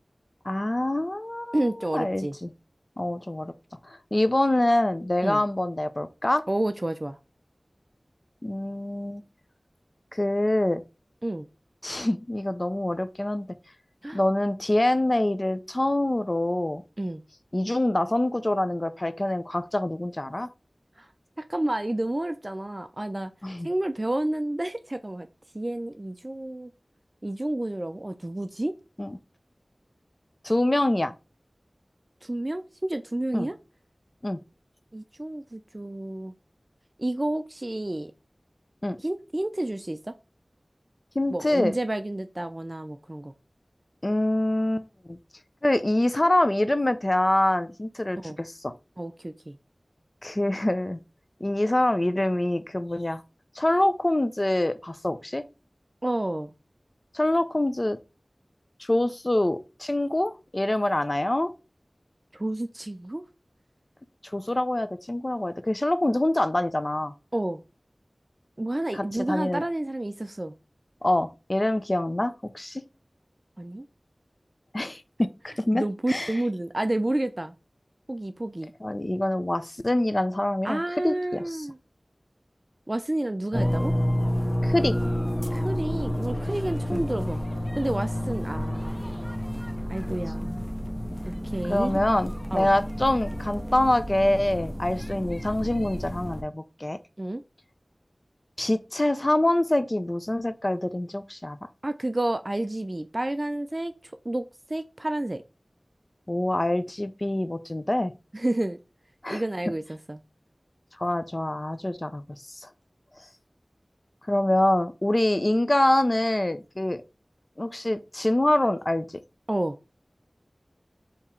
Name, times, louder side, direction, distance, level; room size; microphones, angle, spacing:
voice 1, 0.4-1.6 1.9-2.5 3.0-3.5 3.8-6.4 8.4-9.2 10.1-10.8 11.8-13.5 14.1-16.8 17.5-20.5 23.4-23.7 29.0-29.2 30.4-31.1 33.3-33.5 34.2-34.4 38.8-39.0 41.2-41.8 44.0-45.2 45.6-48.7 50.2-51.0 51.4-53.2 53.6-55.4 57.1-58.0 58.8-61.5 64.2-67.1 68.9-69.6 71.0-72.8 74.7-76.3 78.8-81.6 84.6-85.0 86.9-87.0 90.4-90.6 91.7-97.0 98.6-101.6 106.3-108.1 109.2-109.4 111.0-112.2 112.5-112.7 114.3-117.0 117.6-119.2, left 1 dB, 40° left, 0.4 m, -25 dB
voice 2, 1.5-2.4 5.2-5.4 6.5-7.2 11.2-11.5 14.0-14.2 17.0-17.2 21.0-21.1 21.4-23.3 23.6-25.3 25.5-26.7 27.2-28.8 32.2-33.6 34.9-36.3 37.0-38.1 39.0-40.1 41.3-43.3 48.2-48.4 49.0-49.6 56.0-56.5 62.3-63.2 67.3-67.6 68.6-70.5 73.6-73.9 75.7-77.5 78.1-78.7 80.6-81.8 82.9-84.0 85.5-87.4 87.8-89.2 89.9-90.6 91.2-92.0 92.5-92.7 97.2-97.4 101.8-103.9 104.3-105.4 108.3-108.8 109.3-110.2 119.5-119.8, right 1 dB, 35° right, 0.3 m, -30 dB
sound 1, 83.5-96.4, equal, 20° left, 0.8 m, -30 dB
3.6 x 2.9 x 4.2 m
wide cardioid pair, 50°, 0 cm